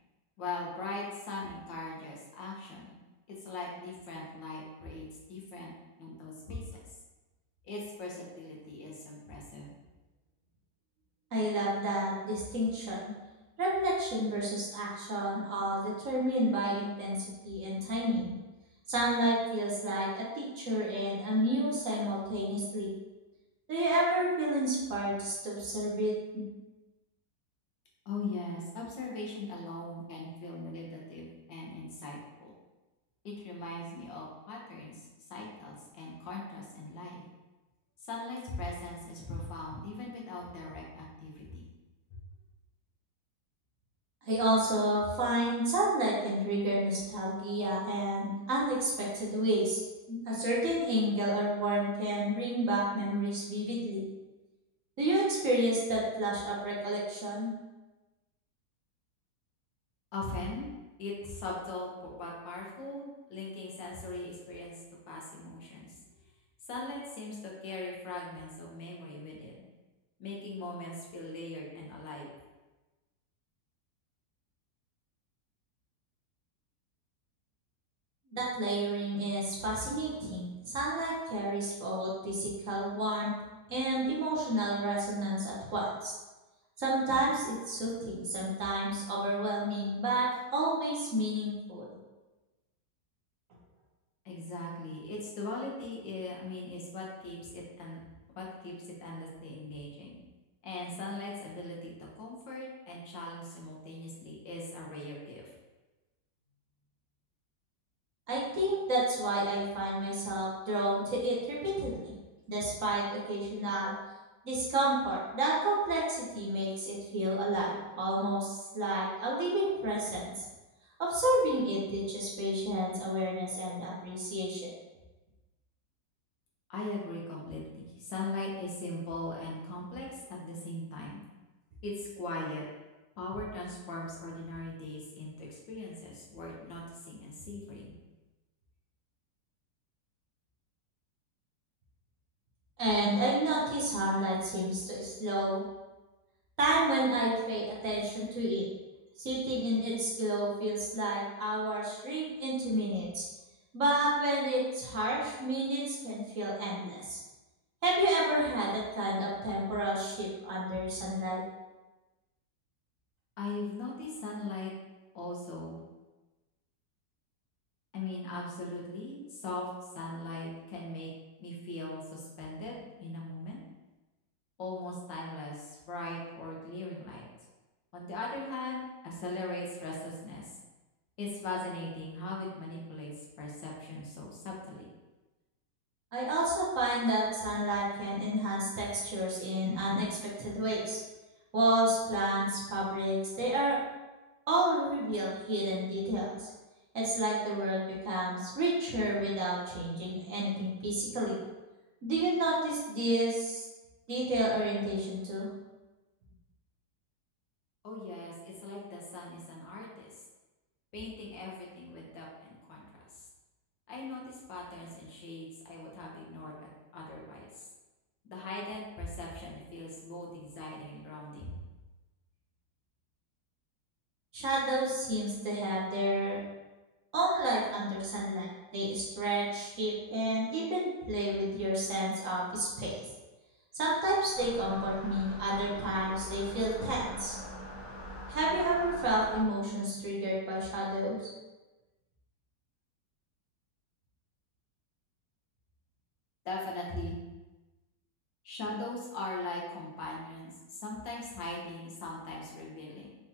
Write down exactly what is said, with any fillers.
while bright sun encourages action. It's like different light creates different mental spaces. Its versatility is impressive. I love that distinction. Reflection versus action are determined by intensity and timing. Sunlight feels like a teacher and a muse simultaneously. Do you ever feel inspired just to observe it? Oh, yes, observation alone can feel meditative and insightful. It reminds me of patterns, cycles, and contrasts in life. Sunlight's presence is profound even without direct activity. I also find sunlight can trigger nostalgia and unexpected ways. A certain angle or form can bring back memories vividly. Do you experience that flash of recollection? Often, it's subtle po- but powerful, linking sensory experience to past emotions. Sunlight seems to carry fragments of memory with it, making moments feel layered and alive. That layering is fascinating. Sunlight carries both physical warmth and emotional resonance at once. Sometimes it's soothing, sometimes overwhelming, but always meaningful. Exactly. Its duality, i I mean, is what keeps it and what keeps it endlessly engaging. And sunlight's ability to comfort and challenge simultaneously is a rare gift. I think that's why I find myself drawn to it repeatedly. Despite occasional discomfort, the complexity makes it feel alive, almost like a living presence. Observing it teaches patience, awareness, and appreciation. I agree completely. Sunlight is simple and complex at the same time. It's quiet. Power transforms ordinary days into experiences worth noticing and savoring. And I've noticed sunlight seems to slow time when I pay attention to it. Sitting in its glow feels like hours shrink into minutes, but when it's harsh, minutes can feel endless. Have you ever had that kind of temporal shift under sunlight? I've noticed sunlight also. I mean, absolutely. Soft sunlight can make me feel suspended in a moment, almost timeless, bright or glaring light. On the other hand, accelerates restlessness. It's fascinating how it manipulates perception so subtly. I also find that sunlight can enhance textures in unexpected ways. Walls, plants, fabrics, they are all reveal hidden details. It's like the world becomes richer without changing anything physically. Do you notice this detail orientation too? Oh, yes, it's like the sun is an artist, painting everything with depth and contrast. I notice patterns and shades I would have ignored at- otherwise. The heightened perception feels both exciting and grounding. Shadows seems to have their own life under sunlight. They stretch, shift, and even play with your sense of space. Sometimes they comfort me, other times they feel tense. Have you ever felt emotions triggered by shadows? Definitely. Shadows are like companions, sometimes hiding, sometimes revealing.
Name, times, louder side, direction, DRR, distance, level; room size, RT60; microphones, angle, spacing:
voice 1, 0.4-3.0 3.3-5.7 6.0-6.6 7.6-9.7 28.1-32.5 33.3-35.0 35.3-37.2 38.1-41.7 60.1-60.7 61.0-64.7 65.1-65.9 66.7-69.7 70.2-72.3 94.3-98.0 98.4-100.2 100.6-105.4 126.7-131.2 131.8-132.6 133.2-138.0 163.4-164.7 165.2-165.8 167.9-171.1 171.4-173.6 174.6-177.3 177.9-180.5 181.2-184.9 207.8-210.1 210.9-212.8 213.9-217.5 218.2-221.5 246.5-247.2 248.5-253.1, left 2 dB, 90° left, -2 dB, 1.7 m, -40 dB
voice 2, 11.3-13.1 13.6-17.2 17.4-18.3 18.9-22.9 23.7-26.4 44.2-49.8 50.1-54.1 55.0-57.5 78.3-83.3 83.7-86.1 86.8-91.9 108.3-112.2 112.5-113.9 114.4-120.3 121.0-124.7 142.8-145.7 146.6-148.6 149.2-153.3 153.7-157.2 157.8-161.4 186.1-191.0 191.5-193.8 194.5-196.5 196.9-201.4 202.0-203.6 204.1-205.5 224.3-226.4 227.1-233.0 233.7-237.4 238.3-241.3, right 1 dB, 55° right, -4 dB, 1.2 m, -31 dB
sound 1, 234.3-239.4, equal, 35° left, 1.8 m, -43 dB
4.6 x 3.6 x 2.8 m, 1.1 s
omnidirectional pair, 1.9 m